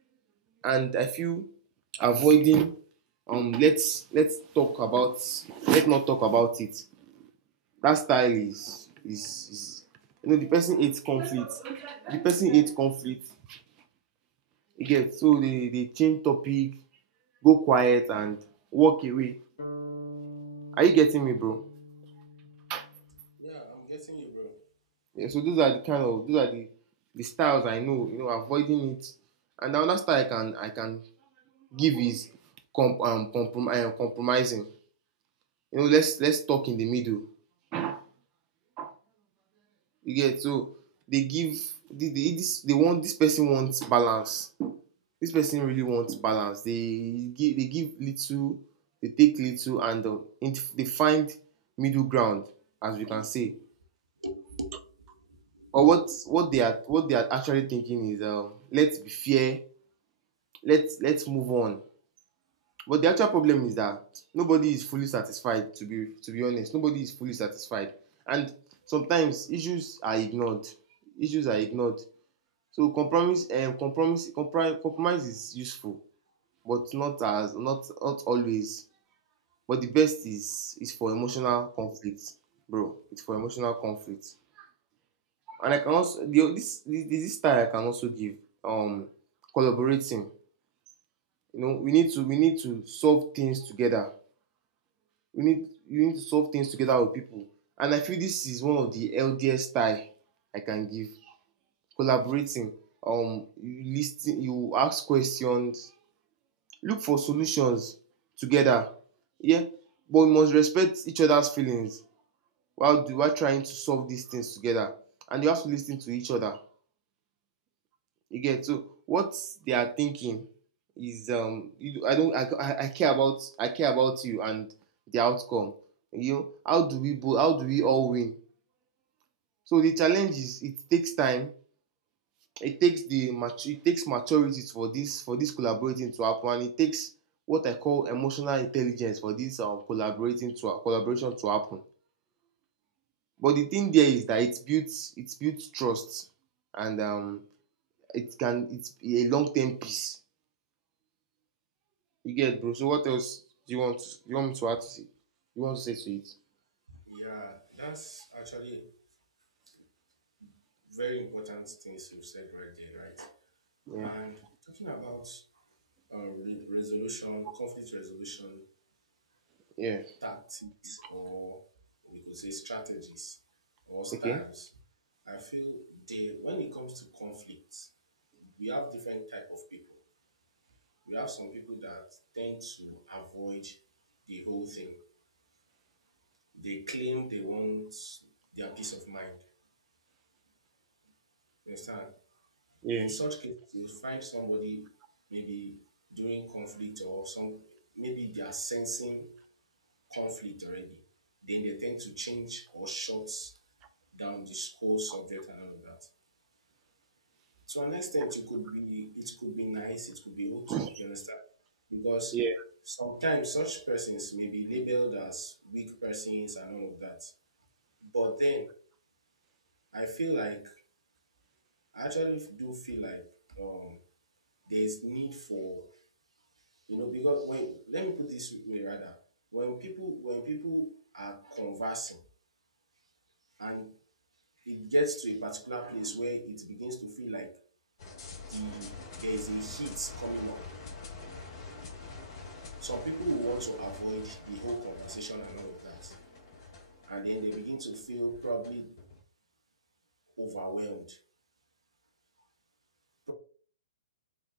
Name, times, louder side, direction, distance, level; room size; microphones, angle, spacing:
voice 1, 0.6-1.5 1.9-2.7 3.3-6.8 7.8-9.8 10.2-13.2 13.5-13.6 14.8-16.7 17.4-18.4 18.7-19.4 20.8-21.6 22.7-22.9 25.2-26.7 27.1-29.1 29.6-31.0 31.7-32.3 32.7-34.7 35.7-37.2 37.7-38.0 38.8-38.9 40.1-40.7 41.1-44.8 45.2-48.6 49.0-51.3 51.8-52.4 52.8-53.6 55.7-59.6 60.6-61.8 62.9-64.0 64.3-67.9 68.3-68.5 68.9-70.7 71.2-72.0 72.8-76.0 76.7-78.8 79.7-82.3 82.7-82.9 83.3-84.3 85.5-88.4 88.6-89.1 89.5-90.3 91.5-94.1 95.3-97.4 97.8-100.1 100.5-101.1 102.0-102.7 103.0-105.9 106.8-107.9 108.4-108.9 109.4-109.7 110.1-112.0 112.8-115.0 115.3-116.6 118.3-120.4 121.0-124.7 125.1-125.7 126.1-128.3 129.7-131.5 132.6-137.1 137.5-141.8 143.4-146.2 146.7-147.4 148.1-150.2 152.2-153.4 153.7-155.0 155.6-156.3 163.9-164.1 169.8-170.0 174.1-174.4 192.8-193.1 210.7-210.9 212.3-212.5, right 7 dB, 25° right, 0.4 m, -26 dB
sound 1, 19.6-23.5, equal, 70° left, 1.7 m, -42 dB
voice 2, 23.4-24.5 53.5-53.6 54.2-54.8 55.5-55.7 157.1-158.9 160.4-160.5 160.9-163.3 164.0-164.4 164.8-165.4 166.1-168.6 170.2-171.6 172.0-173.4 173.9-174.7 175.3-177.9 178.4-180.0 181.1-182.1 182.3-183.8 184.3-185.0 186.5-188.2 188.5-189.4 191.7-192.1 192.9-194.9 195.3-195.8 196.1-197.6 197.9-199.4 200.1-201.0 201.4-203.5 204.1-206.0 207.7-211.4 211.9-212.4 212.9-217.3 218.0-218.7 219.9-220.7 221.9-223.2 223.6-224.0 224.7-225.9 226.9-229.2 229.5-232.2 233.6-233.9 234.7-237.5 238.5-240.6 242.8-246.1 247.1-249.0 250.4-251.2 253.3-253.4, right 1 dB, 75° right, 0.8 m, -35 dB
sound 2, 238.0-249.2, left 4 dB, 50° left, 1.0 m, -46 dB
3.9 x 2.3 x 3.6 m
figure-of-eight pair, 120°, 3 cm